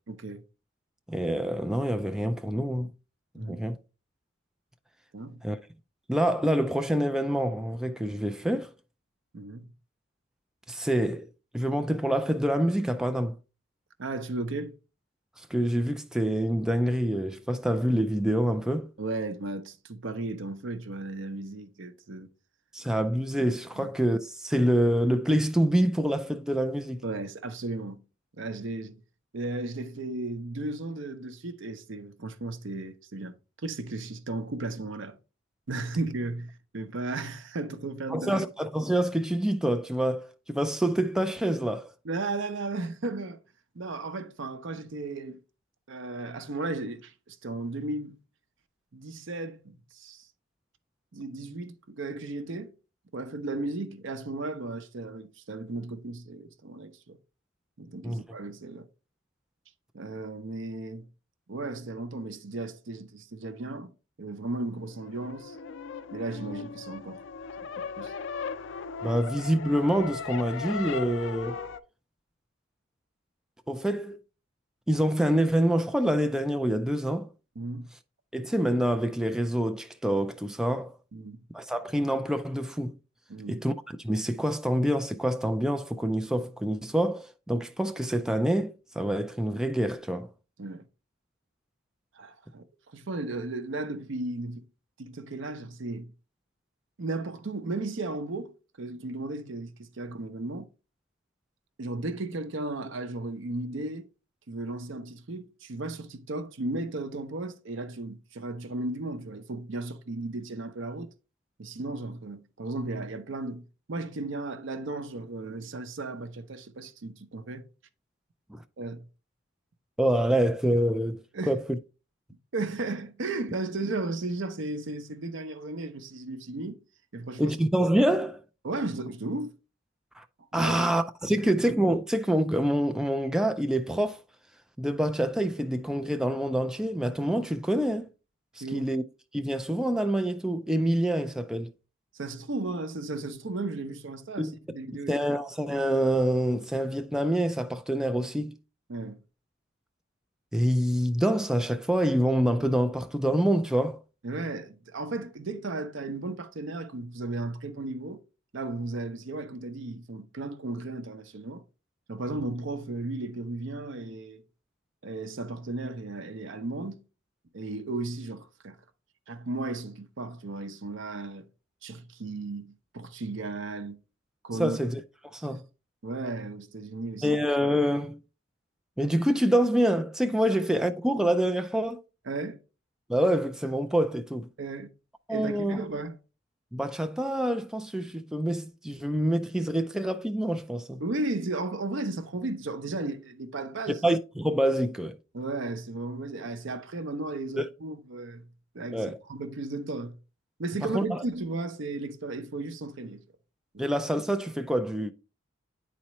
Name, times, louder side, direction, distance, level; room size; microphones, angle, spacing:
voice 1, 0.1-0.4 3.4-3.7 5.1-5.4 9.3-9.7 14.0-14.8 19.0-22.3 23.8-23.9 27.0-28.0 28.4-29.0 29.3-33.3 33.6-35.2 35.7-38.4 42.0-43.4 43.7-45.4 45.9-48.2 48.9-50.3 51.1-52.7 53.1-57.2 57.8-58.9 59.9-61.1 61.5-63.9 64.2-65.6 66.1-67.2 67.8-68.1 77.6-77.9 81.1-81.4 83.3-83.6 90.6-90.8 92.1-92.6 92.9-94.6 95.0-96.1 97.0-98.5 98.8-100.7 101.8-104.1 104.5-111.1 111.6-117.7 118.8-119.1 121.3-121.6 122.5-126.8 127.1-127.6 128.6-129.5 130.5-130.9 131.3-131.4 138.6-138.9 142.1-145.1 148.9-149.2 154.2-158.2 158.5-161.6 162.1-164.4 165.0-167.0 167.5-168.8 169.3-171.5 171.8-174.0 174.4-174.8 175.5-175.6 176.0-177.3 180.5-180.6 182.3-182.6 184.6-184.9 185.3-186.2 191.0-194.0 195.3-198.5 198.7-200.2 200.6-203.2 203.7-203.9, right 2 dB, 70° right, 0.7 m, -35 dB
voice 2, 1.1-2.9 3.4-3.8 5.4-5.6 6.1-8.7 10.7-11.3 11.5-13.4 15.4-18.9 22.7-27.0 38.1-41.9 58.0-58.2 69.0-71.6 73.7-74.2 74.9-77.3 78.3-80.9 81.5-83.0 83.5-90.3 118.5-118.6 120.0-121.2 121.5-121.8 127.4-128.4 130.2-130.3 130.5-134.2 134.8-138.1 138.6-139.0 139.3-141.7 144.4-144.5 145.1-148.6 150.5-154.0 174.5-175.0 175.3-175.6 177.2-178.2 179.0-182.0 183.1-184.5 185.3-185.8 186.7-191.0 194.0-195.2 197.6-197.7 198.9-199.2 200.9-201.2 203.8-205.1, right 1 dB, 5° right, 0.3 m, -26 dB
sound 1, 64.7-71.8, left 5 dB, 65° left, 0.4 m, -37 dB
9.7 x 4.2 x 3.0 m
head